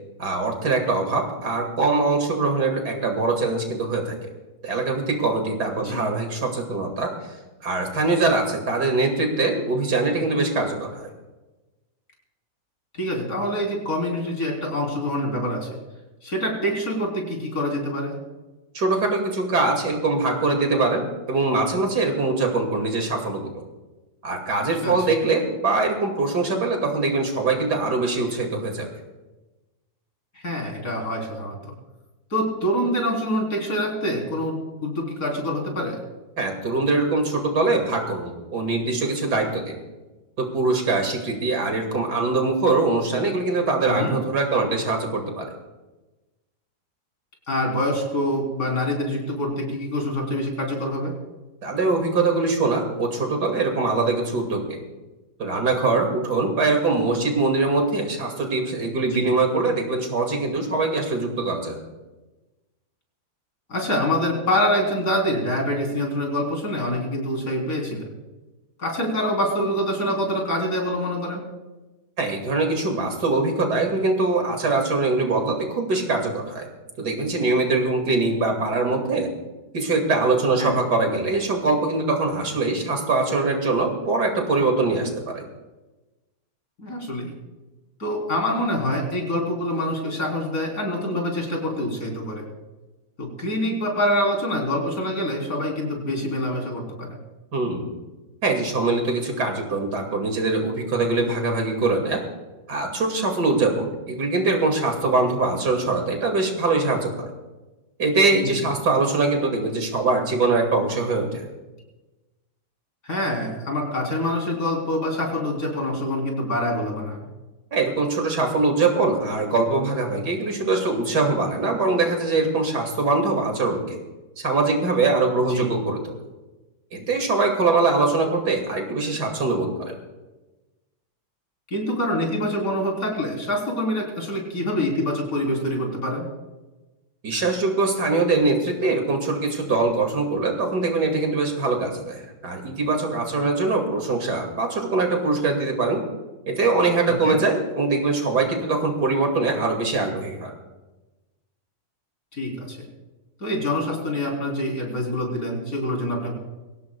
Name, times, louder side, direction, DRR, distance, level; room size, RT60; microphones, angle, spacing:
voice 1, 0.2-4.2 4.6-7.1 7.6-11.1 18.7-23.5 24.2-28.9 36.4-39.8 40.4-45.5 51.6-54.8 55.4-61.8 72.2-76.7 77.0-79.3 79.7-85.5 97.5-97.9 98.4-102.2 102.7-107.3 108.0-111.5 117.7-124.0 124.4-126.1 126.9-129.9 137.2-146.0 146.5-150.5, right 3 dB, 70° right, 3 dB, 2.9 m, -23 dB
voice 2, 12.9-15.7 16.2-18.2 24.8-24.9 30.3-31.6 32.3-36.0 43.9-44.2 47.5-51.1 59.1-59.3 63.7-68.0 68.8-71.4 80.6-80.7 86.8-87.3 88.0-92.4 93.2-97.2 108.3-108.6 113.0-117.3 125.4-125.6 131.7-136.3 147.2-147.4 152.3-152.8 153.4-156.3, left 1 dB, 55° left, 0 dB, 4.3 m, -25 dB
23.5 x 17.0 x 2.3 m, 1.1 s
omnidirectional pair, 1.8 m